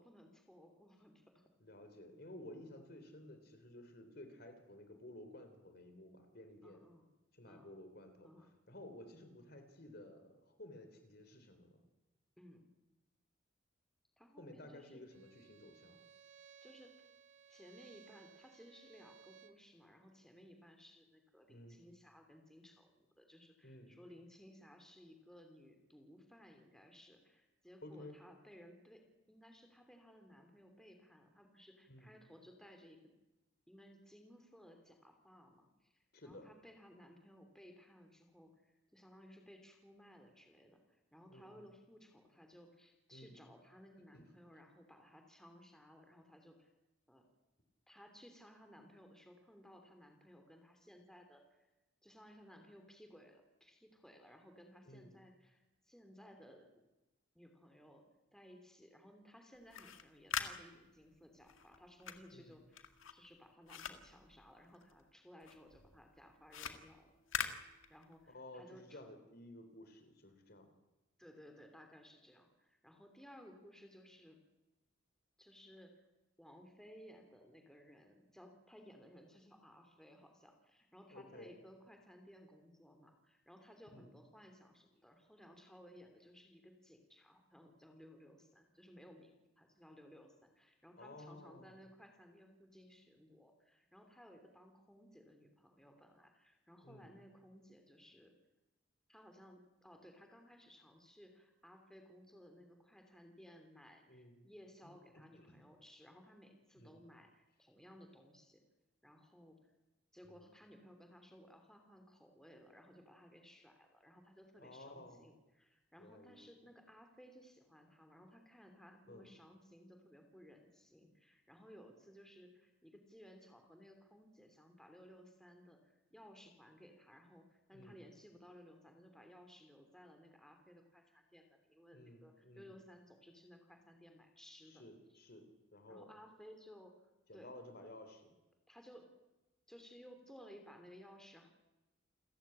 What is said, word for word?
不能错过的。了解，因为我印象最深的其实就是最开头那个菠萝罐头那一幕嘛，便利店嗯嗯去买菠嗯萝罐头，嗯然后我其实不太记得后面的情节是什么了，嗯，它后后面大概是一面就是个什么剧情走向？就是前面一半它其实是两个故事嘛，然后前面一半是那个林嗯青霞跟金城武的，就是嗯说林青霞是一个女毒贩，应该是，结果，OK，她被人背，应该是她被她的男朋友背叛了，她不是开嗯，头就戴着一个应该是金色的假发嘛，然后她是的，被她男朋友背叛了之后，就相当于是被出卖了之类的。然后她为了嗯复仇，她就去嗯找她那个男朋友，然后把他枪杀了。然后她就，呃，她去枪杀她男朋友的时候，碰到她男朋友跟她现在的，就相当于她男朋友劈轨了、劈腿了，然后跟她现嗯在现在的女朋友在一起。然后她现在女朋友也戴着一顶金色假发，她冲进去就嗯，就是把她男朋友枪杀了，然后她出来之后就把她假发扔掉了，然后哦，她就出。这是这样的，第一个故事就是这样，对对对，大概是这样。然后第二个故事就是，就是王菲演的那个人叫她演的人就叫阿飞好像，然后她在一 OK，个快餐店工作嘛，然后她就有很嗯多幻想什么的。然后梁朝伟演的就是一个警察，好像叫六六三，就是没有名字，他就叫六六三。然后他常常在那哦，个快餐店附近巡逻。然后他有一个当空姐的女朋友本来，然后后来那嗯个空姐就是。他好像哦，对，他刚开始常去阿飞工作的那个快餐店买嗯夜宵给他女朋友吃，然后他每次都嗯买同样的东西，然后结果嗯，他女朋友跟他说我要换换口味了，然后就把他给甩了，然后他就特别伤哦，心，然后但原来如此，是那个阿飞就喜欢他嘛，然后他看着他那么嗯伤心，就特别不忍心，然后有一次就是一个机缘巧合，那个空姐想把六六三的钥匙还给他，然后但是他嗯联系不到六六三，他就把钥匙留在了那个阿飞的快餐店那里，因为那个六六嗯嗯，三总是去那快餐店买吃的，是是，然后然后阿飞就对捡到了这把钥匙，他就就是又做了一把那个钥匙，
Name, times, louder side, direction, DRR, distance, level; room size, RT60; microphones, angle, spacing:
voice 1, 0.0-1.4 6.6-7.1 7.5-7.8 8.2-8.5 12.4-12.7 14.2-15.0 16.6-17.1 17.5-29.0 29.3-33.0 33.7-46.7 47.1-47.2 47.9-51.7 52.0-56.6 57.3-58.0 58.3-62.8 63.1-67.1 67.9-69.0 71.2-74.4 75.4-76.0 76.4-98.3 99.1-108.6 109.0-109.6 110.1-134.8 135.9-136.9 137.3-137.5 138.7-139.1 139.7-141.5, equal, 5° left, 4 dB, 3.0 m, -60 dB
voice 2, 1.6-6.8 7.3-8.3 8.7-11.8 14.4-16.0 21.5-21.8 23.6-23.9 27.8-28.2 31.9-32.1 36.1-36.5 41.3-41.6 43.1-43.4 44.1-44.3 54.9-55.1 62.3-62.6 68.3-70.7 81.1-81.5 83.9-84.1 91.0-91.7 96.8-97.1 104.1-104.4 104.8-105.6 106.8-107.0 110.2-110.5 114.6-115.2 116.0-116.4 119.1-119.3 127.7-128.0 131.9-132.8 134.7-135.4 135.7-136.1 137.3-138.3, left 1 dB, 50° left, 7 dB, 3.7 m, -54 dB
Bowed string instrument, 15.1-19.6, right 7 dB, 75° right, 2.0 m, -61 dB
sound 1, 59.6-65.1 65.4-68.3, left 7 dB, 85° left, 2.0 m, -45 dB
28.5 x 14.5 x 8.9 m, 1.0 s
head